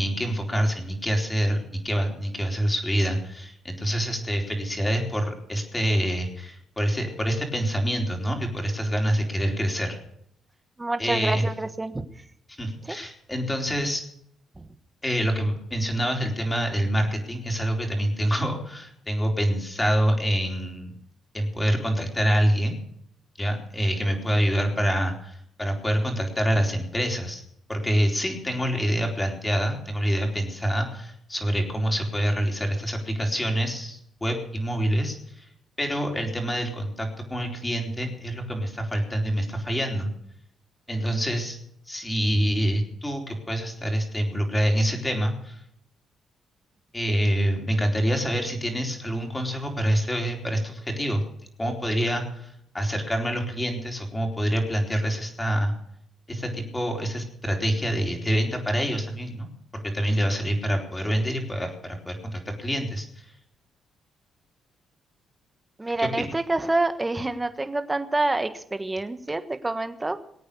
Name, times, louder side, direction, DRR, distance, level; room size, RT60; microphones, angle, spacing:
voice 1, 0.0-10.0 11.0-11.5 12.6-14.0 15.0-20.9 21.3-22.8 23.4-27.4 27.7-35.4 35.8-40.1 40.9-41.6 41.9-45.6 46.9-51.2 51.6-55.7 56.3-63.2 66.0-66.3, equal, 15° left, 2 dB, 4.1 m, -26 dB
voice 2, 10.8-12.0 12.9-13.0 14.6-14.7 65.8-70.2, right 2 dB, 15° right, 10 dB, 1.4 m, -27 dB
20.5 x 8.7 x 7.0 m, 0.70 s
cardioid pair, 90°, 0 cm